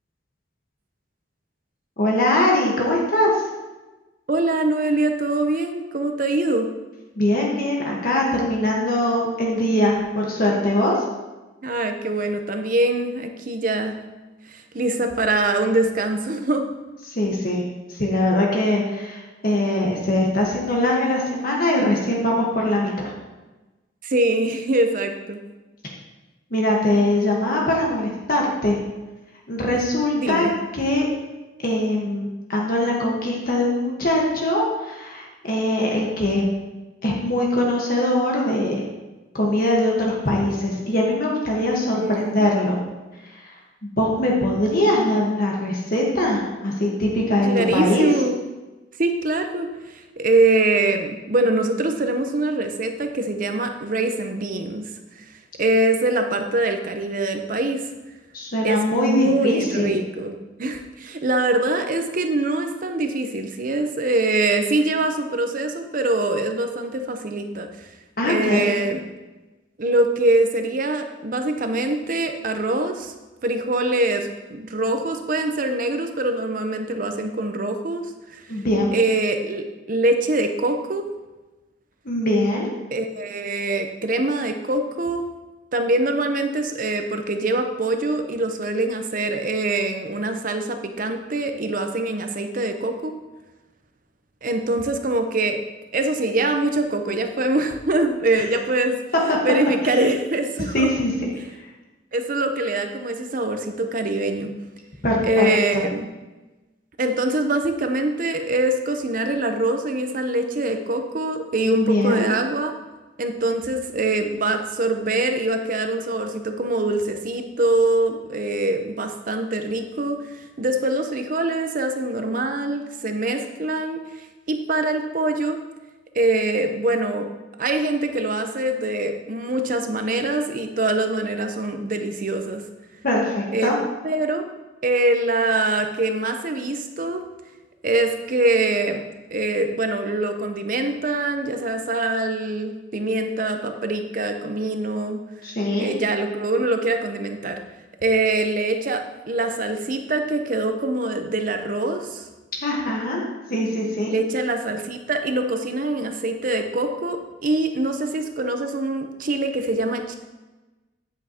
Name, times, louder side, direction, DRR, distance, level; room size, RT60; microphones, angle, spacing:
voice 1, 2.0-3.3 7.2-11.0 17.1-17.6 18.0-22.9 26.5-28.8 29.5-30.5 30.7-31.1 31.6-36.4 37.0-38.8 39.3-42.8 43.4-43.5 44.0-48.1 58.3-59.9 68.2-68.6 78.5-79.0 82.0-82.7 100.7-101.3 105.0-105.8 111.6-112.3 133.0-133.8 145.4-145.9 152.6-153.2 153.5-154.1, left 1 dB, 50° left, -2 dB, 1.3 m, -22 dB
voice 2, 4.3-6.7 11.6-14.0 14.5-16.7 24.0-25.4 30.1-30.5 42.0-42.5 47.5-48.4 49.0-54.9 55.6-57.8 58.6-67.7 68.2-69.0 69.8-73.1 73.4-78.4 78.9-81.0 82.9-85.3 85.7-93.1 94.4-95.6 95.9-99.0 99.4-100.9 102.1-104.5 105.2-106.1 107.0-112.7 113.2-124.0 124.5-125.6 126.1-127.3 127.6-132.6 133.5-133.7 134.0-134.5 134.8-137.2 137.8-139.0 139.3-145.2 145.8-147.6 148.0-152.3 154.1-160.2, right 2 dB, 50° right, 6 dB, 0.7 m, -23 dB
8.5 x 8.2 x 2.9 m, 1.1 s
head